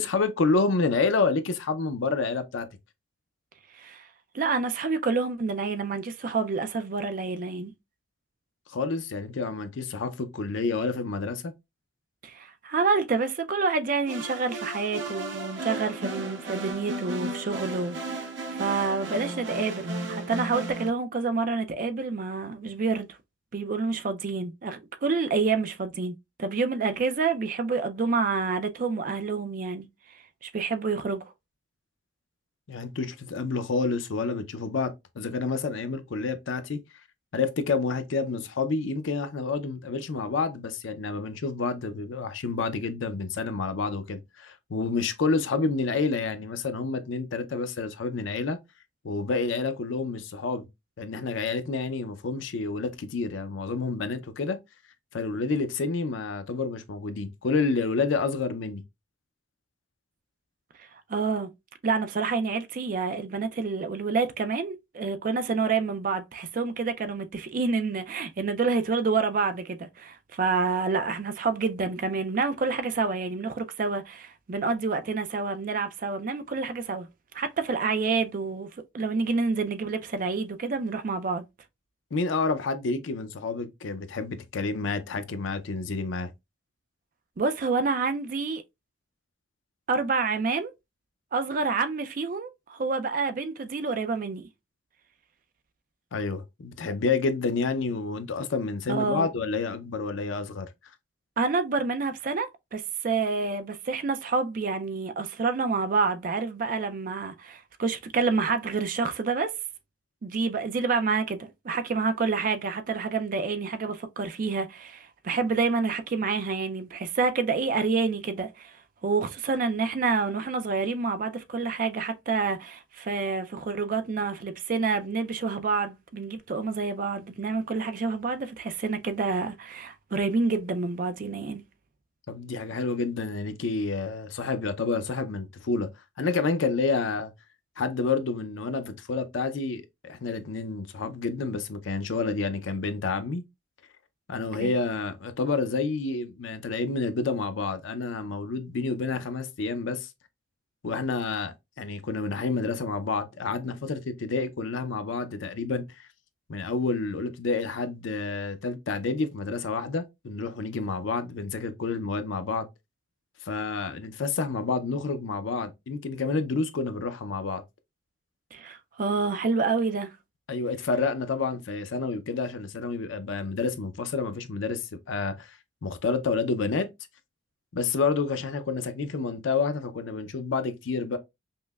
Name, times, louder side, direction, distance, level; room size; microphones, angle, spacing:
voice 1, 0.0-2.7 8.7-11.5 32.7-36.8 37.3-48.6 49.0-50.7 51.0-54.6 55.1-58.8 82.1-86.3 96.1-100.7 132.3-135.9 136.2-137.3 137.8-143.4 144.3-150.1 150.8-156.1 156.5-162.7 163.4-167.6 170.5-175.6 175.8-176.9 177.7-181.2, left 4 dB, 75° left, 0.5 m, -29 dB
voice 2, 3.7-4.1 4.3-7.7 12.2-23.1 23.5-29.9 30.4-31.2 60.8-61.5 61.8-77.1 77.3-78.7 78.9-81.4 87.4-88.6 89.9-90.7 91.3-94.5 98.9-99.3 101.4-109.5 110.2-131.6 144.6-144.7 168.5-170.1, right 4 dB, 45° right, 0.4 m, -28 dB
sound 1, 14.1-20.9, right 2 dB, 70° right, 0.7 m, -34 dB
5.4 x 2.1 x 2.2 m
head